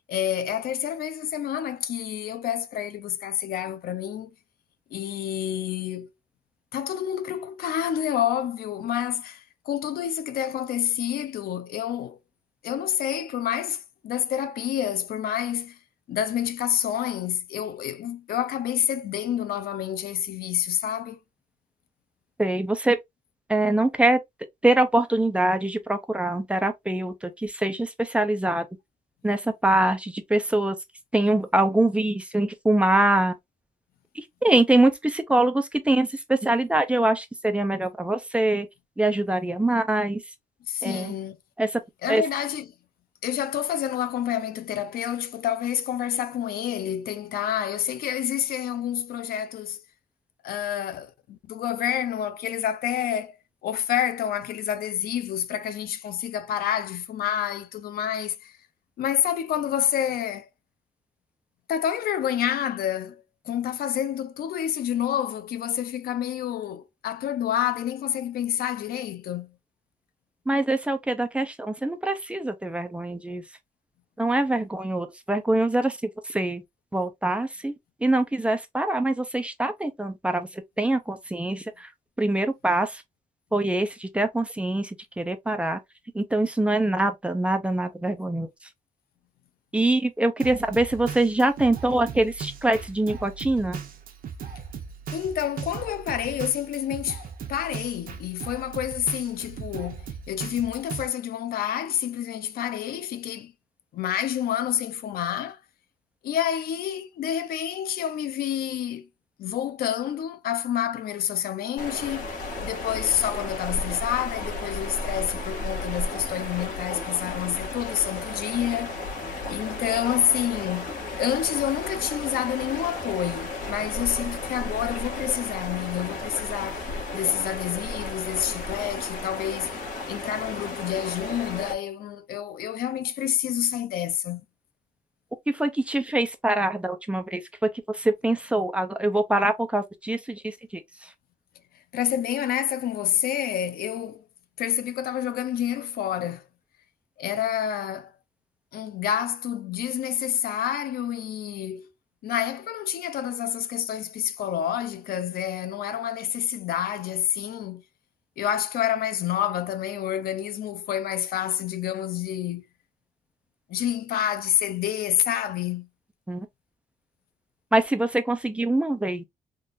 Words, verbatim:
É, é a terceira vez na semana que eu peço para ele buscar cigarro para mim e tá todo mundo preocupado, é óbvio, mas com tudo isso que tem acontecido, eu, eu não sei, por mais das terapias, por mais das medicações, eu, eu, eu acabei cedendo novamente a esse vício, sabe? Sei, você, eh, não quer te ter a oportunidade de procurar um terapeuta que seja especializado nessa parte de pessoas que tenham algum vício em fumar. E tem, tem muitos psicólogos que têm essa especialidade, eu acho que seria melhor para você, lhe ajudaria mais. Eh, Sim. essa Na ess verdade, eu já tô fazendo um acompanhamento terapêutico, talvez conversar com ele, tentar. Eu sei que existem alguns projetos do governo que eles até ofertam aqueles adesivos para que a gente consiga parar de fumar e tudo mais. Mas sabe quando você tá tão envergonhada com estar fazendo tudo isso de novo que você fica meio atordoada e nem consegue pensar direito? Mas esse é o quê da questão, você não precisa ter vergonha disso. Não é vergonhoso, vergonhoso era se você voltasse e não quisesse parar, mas você está tentando parar, você tem a consciência, o primeiro passo foi esse, de ter a consciência, de querer parar, então isso não é nada, nada, nada vergonhoso. E eu queria saber se você já tentou aqueles chicletes de nicotina? Então, quando eu parei, eu simplesmente parei. E foi uma coisa assim, tipo, eu tive muita força de vontade, simplesmente parei, fiquei mais de um ano sem fumar. E aí, de repente, eu me vi voltando a fumar primeiro socialmente, depois só quando eu estava estressada, e depois o estresse por conta das questões mentais passaram a ser todo santo dia. Então, assim, antes eu nunca tinha usado nenhum apoio, mas eu sinto que agora eu vou precisar, amiga, eu vou precisar desses adesivos, desse chiclete, talvez entrar num grupo de ajuda, eu, eu, eu realmente preciso sair dessa. O que foi que te fez parar da última vez? O que foi que você pensou? "Agora eu vou parar por causa disso, disso e disso"? Pra ser bem honesta com você, eu percebi que eu tava jogando dinheiro fora. Era um gasto desnecessário e na época não tinha todas essas questões psicológicas, é, não era uma necessidade assim. Eu acho que eu era mais nova também, o organismo foi mais fácil, digamos, de, de limpar, de ceder, sabe? Hum. Mas se você conseguir uma vez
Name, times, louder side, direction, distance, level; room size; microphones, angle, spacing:
voice 1, 0.1-4.3 4.9-6.1 6.7-12.2 12.6-15.8 16.1-21.2 40.7-41.4 42.0-42.7 43.2-49.8 50.4-58.6 59.0-60.5 61.7-69.5 95.1-97.2 97.5-103.5 103.9-105.6 106.2-109.1 109.4-112.3 112.6-119.1 119.5-120.9 121.2-129.7 130.1-134.4 141.9-144.2 144.6-146.4 147.2-148.1 148.7-151.9 152.2-157.8 158.4-162.7 163.7-165.9, left 10 dB, 80° left, 0.5 m, -28 dB
voice 2, 22.4-23.0 23.5-24.2 24.6-28.7 29.2-30.8 31.1-33.4 34.2-38.7 39.0-40.2 40.8-41.1 41.6-41.8 42.1-42.2 70.5-73.4 74.2-76.0 76.2-76.6 76.9-77.7 78.0-81.9 82.2-83.0 83.5-85.8 86.1-88.5 89.7-93.8 135.5-137.7 137.9-140.8 166.3-166.5 167.7-169.2, right 2 dB, 10° right, 0.5 m, -24 dB
Drum kit, 90.4-101.1, right 6 dB, 70° right, 0.8 m, -38 dB
sound 1, 111.8-131.7, left 2 dB, 65° left, 1.4 m, -34 dB
3.7 x 2.5 x 2.5 m
cardioid pair, 140°, 15 cm